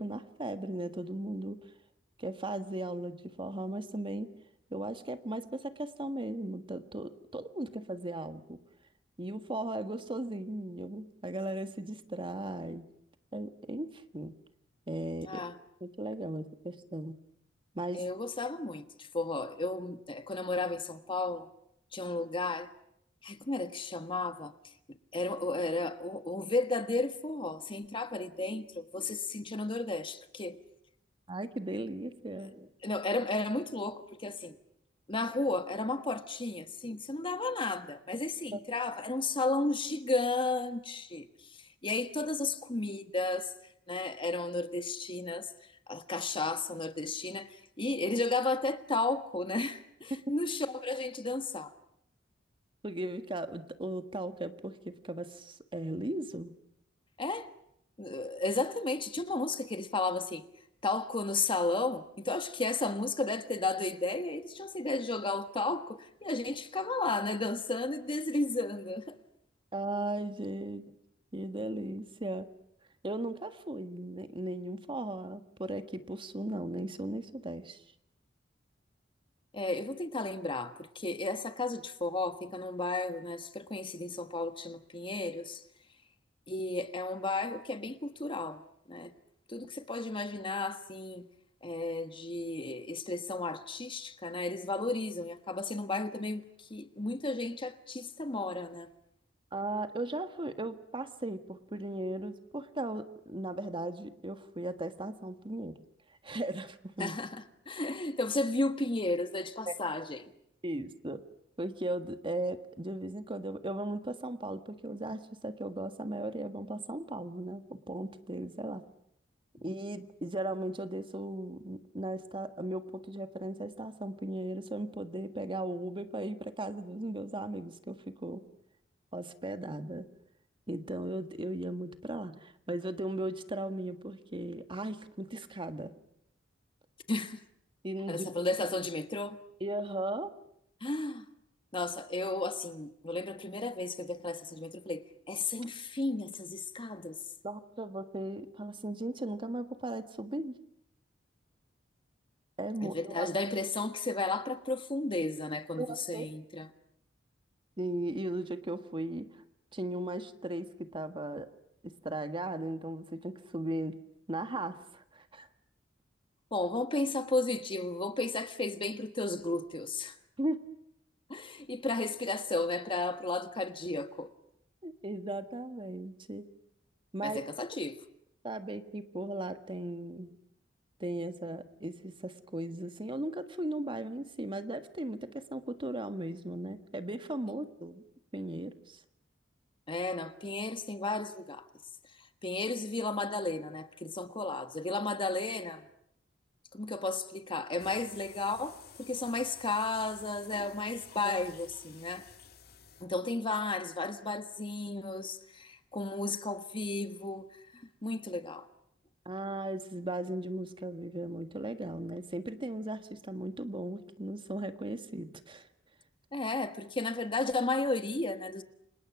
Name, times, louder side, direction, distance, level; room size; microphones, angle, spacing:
voice 1, 0.0-1.6 2.2-4.3 4.7-8.6 9.2-12.8 13.3-14.3 14.9-15.4 15.8-17.1 17.7-18.0 31.3-32.7 38.5-38.6 52.8-56.5 69.7-70.9 71.3-72.5 73.0-77.8 99.5-105.7 106.2-107.2 109.7-109.8 110.6-111.2 111.6-118.8 119.6-128.4 129.1-130.1 130.7-135.9 137.8-138.3 139.6-140.3 147.4-150.5 152.6-153.3 155.8-156.3 157.8-159.4 159.7-160.7 160.9-161.5 162.0-163.9 164.3-165.5 170.4-170.6 174.8-176.4 177.1-177.4 178.4-180.3 181.0-188.0 188.3-189.0 209.2-215.7, right 1 dB, 30° right, 1.6 m, -37 dB
voice 2, 15.2-15.5 17.9-21.5 21.9-22.7 23.2-24.5 25.1-30.6 32.8-34.5 35.1-43.5 43.9-51.7 57.2-57.5 58.0-60.4 60.8-69.1 79.5-85.6 86.5-88.6 88.9-89.1 89.5-91.3 91.6-98.9 107.0-110.3 137.1-137.4 138.1-139.4 140.8-141.3 141.7-147.2 152.8-156.7 166.5-170.2 171.3-174.3 177.2-178.0 189.9-191.7 192.4-195.8 196.7-202.3 203.0-208.7 216.3-218.6, left 2 dB, 30° left, 1.4 m, -33 dB
sound 1, 197.8-203.4, left 7 dB, 60° left, 1.5 m, -52 dB
29.5 x 26.5 x 6.1 m
head